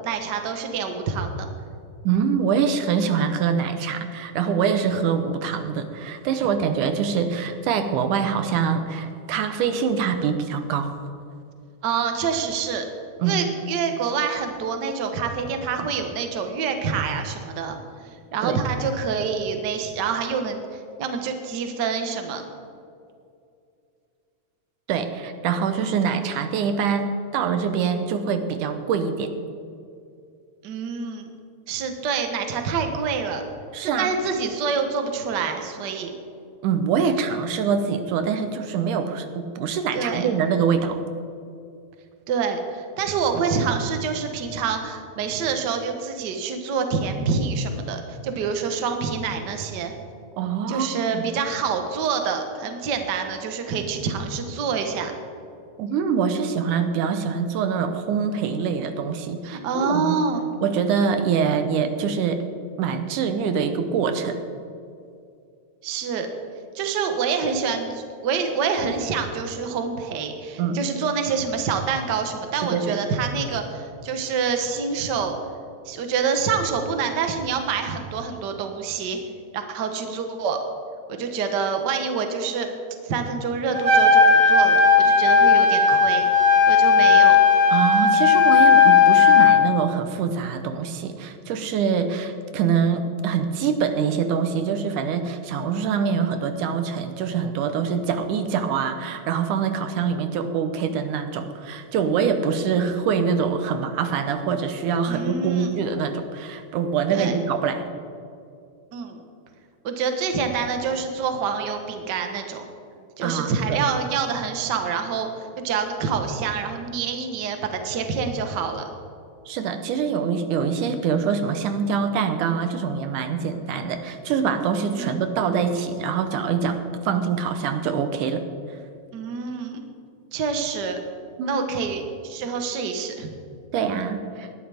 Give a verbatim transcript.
奶茶都是点无糖的。嗯，我也是很喜欢喝奶茶，然后我也是喝无糖的，但是我感觉就是在国外好像咖啡性价比比较高。嗯，确实是，因为、嗯、因为国外很多那种咖啡店，它会有那种月卡呀什么的，然后它就可以那些，然后还又能要么就积分什么。对，然后就是奶茶店一般到了这边就会比较贵一点。是对，奶茶太贵了，是啊，但是自己做又做不出来，所以，嗯，我也尝试过自己做，但是就是没有不是不是奶茶店的那个味道。对，但是我会尝试，就是平常没事的时候就自己去做甜品什么的，就比如说双皮奶那些，哦，就是比较好做的、很简单的，就是可以去尝试做一下。嗯，我是喜欢比较喜欢做那种烘焙类的东西哦、嗯，我觉得也也就是蛮治愈的一个过程。是，就是我也很喜欢，我也我也很想就是烘焙、嗯，就是做那些什么小蛋糕什么，但我觉得它那个就是新手，我觉得上手不难，但是你要买很多很多东西，然后去做。我就觉得，万一我就是三分钟热度之后就不做了，我就觉得会有点亏，我就没有。哦，其实我也不是买那种很复杂的东西，就是可能很基本的一些东西，就是反正小红书上面有很多教程，就是很多都是搅一搅啊，然后放在烤箱里面就 OK 的那种。就我也不是会那种很麻烦的，或者需要很多工具的那种，嗯、我那个也搞不来。我觉得最简单的就是做黄油饼干那种，就是材料要的很少，然后就只要个烤箱，然后捏一捏，把它切片就好了。是的，其实有一有一些，比如说什么香蕉蛋糕啊，这种也蛮简单的，就是把东西全都倒在一起，然后搅一搅，放进烤箱就 OK 了。嗯，确实，那我可以之后试一试。对呀、啊。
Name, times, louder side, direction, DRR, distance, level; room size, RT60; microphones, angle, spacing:
voice 1, 0.0-1.5 11.8-12.8 13.2-22.5 30.6-31.3 31.7-33.5 33.8-36.1 39.9-40.3 42.3-50.0 50.7-55.1 59.4-60.4 65.8-66.3 66.7-75.3 75.8-79.2 79.5-80.6 81.1-82.7 83.0-86.3 86.7-87.4 105.1-105.8 107.1-107.4 108.9-109.2 109.8-112.6 113.2-118.8 124.9-125.2 129.1-129.9 130.3-131.0 131.5-133.3, right 5 dB, 55° right, 5 dB, 1.2 m, -26 dB
voice 2, 2.0-10.9 13.2-13.4 18.4-18.6 24.9-29.3 33.7-34.1 36.6-41.0 50.4-51.2 55.8-60.2 60.6-62.4 62.8-64.4 70.6-70.8 72.6-72.9 87.7-107.9 113.2-113.8 119.5-128.4 131.4-131.6 133.7-134.5, right 6 dB, 85° right, 8 dB, 2.4 m, -24 dB
Trumpet, 83.7-89.5, left 5 dB, 35° right, 3.6 m, -15 dB
19.0 x 11.5 x 3.5 m, 2.4 s
omnidirectional pair, 3.5 m